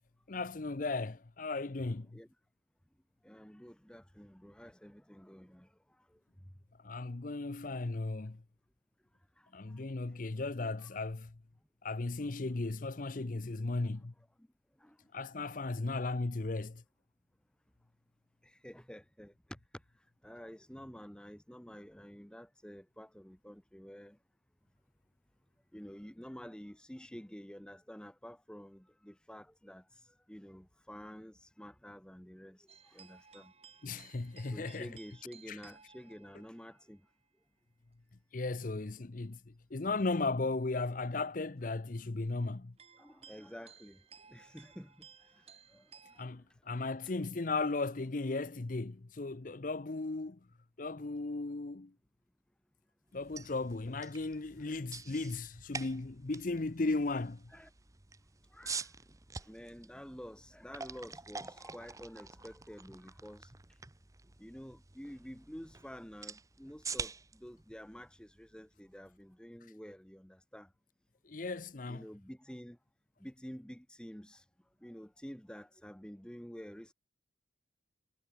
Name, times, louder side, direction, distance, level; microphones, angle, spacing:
voice 1, 0.3-2.2 6.8-8.4 9.5-11.3 11.8-14.1 15.1-16.8 33.8-34.9 35.5-35.6 38.3-42.7 46.2-50.4 50.8-51.9 53.1-57.4 71.2-72.0, left 3 dB, 45° left, 0.7 m, -36 dB
voice 2, 3.2-5.7 10.8-10.9 14.8-15.0 18.6-19.3 20.2-24.2 25.7-29.8 30.3-32.6 32.9-33.5 34.5-37.0 43.0-44.0 44.3-44.9 45.7-45.8 46.8-47.1 54.6-54.7 57.5-57.7 58.5-58.9 59.5-63.5 64.4-70.7 71.9-72.8 73.2-74.4 74.8-76.9, equal, 5° left, 1.0 m, -50 dB
sound 1, 32.7-37.1 38.8-39.0 40.9-41.0 42.8-46.2, right 6 dB, 30° right, 2.6 m, -59 dB
sound 2, 53.1-69.1, right 5 dB, 15° right, 0.8 m, -47 dB
head